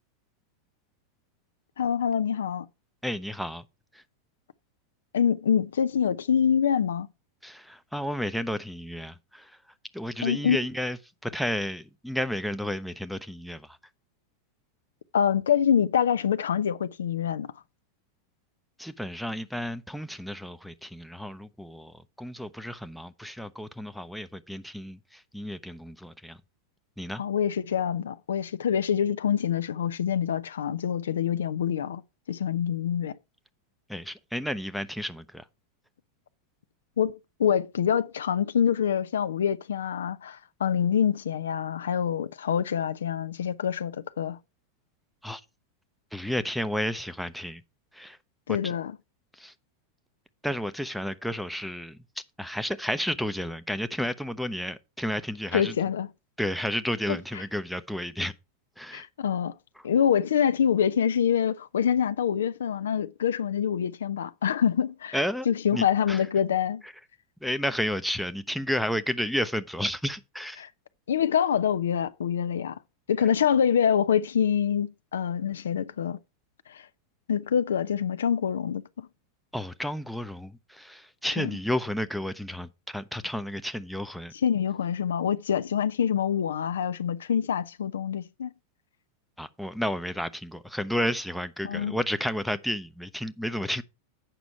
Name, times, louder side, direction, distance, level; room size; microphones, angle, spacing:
voice 1, 1.8-2.7 5.1-7.1 10.2-10.6 15.1-17.5 27.2-32.0 32.3-33.1 37.0-44.4 48.5-49.0 55.5-56.1 57.1-57.2 58.9-59.5 59.8-65.2 65.5-66.8 70.6-70.7 71.1-72.8 73.1-76.2 76.7-76.8 77.3-79.1 81.4-81.5 84.4-88.5 91.6-92.0, left 8 dB, 65° left, 0.4 m, -26 dB
voice 2, 3.0-3.6 7.4-9.5 9.9-11.0 11.2-13.7 18.8-26.4 27.0-27.2 33.9-35.4 45.2-45.4 46.1-47.6 47.9-48.2 48.5-48.7 49.4-49.5 50.4-55.8 56.4-58.3 58.8-59.0 65.1-65.5 65.7-66.2 66.8-66.9 67.4-70.6 79.5-84.3 89.4-93.8, equal, ahead, 0.6 m, -32 dB
8.9 x 6.1 x 4.5 m
figure-of-eight pair, 90°, 0 cm